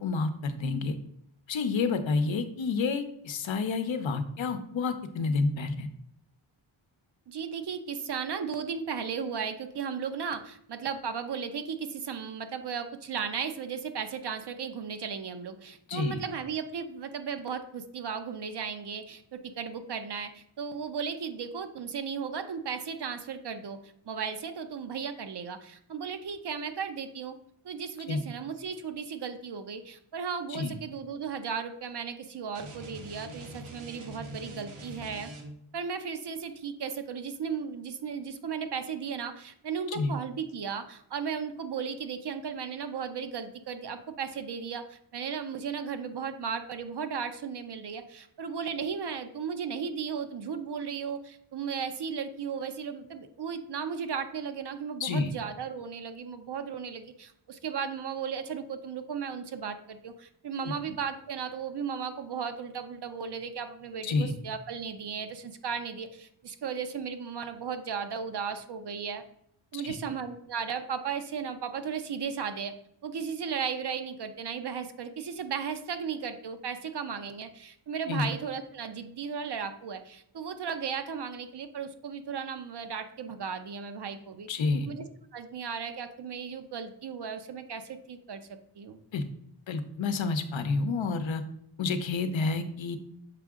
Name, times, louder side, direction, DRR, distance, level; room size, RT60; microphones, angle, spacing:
voice 1, 0.0-1.0 1.5-5.9 15.9-16.2 28.1-28.2 30.5-30.7 39.9-40.1 55.0-55.3 60.6-60.7 64.0-64.3 69.7-69.9 78.1-78.3 84.5-84.9 89.1-89.2 89.7-91.4 91.8-93.0, left 4 dB, 65° left, 8 dB, 0.8 m, -29 dB
voice 2, 7.3-23.8 24.1-27.4 27.6-35.3 35.7-69.2 69.7-72.7 73.0-84.5 84.8-88.4 88.7-89.0, right 6 dB, 55° right, 8 dB, 0.7 m, -35 dB
sound 1, 32.5-35.8, right 1 dB, 75° right, 1.3 m, -44 dB
6.7 x 4.7 x 3.6 m, 0.72 s
wide cardioid pair, 120°, 49 cm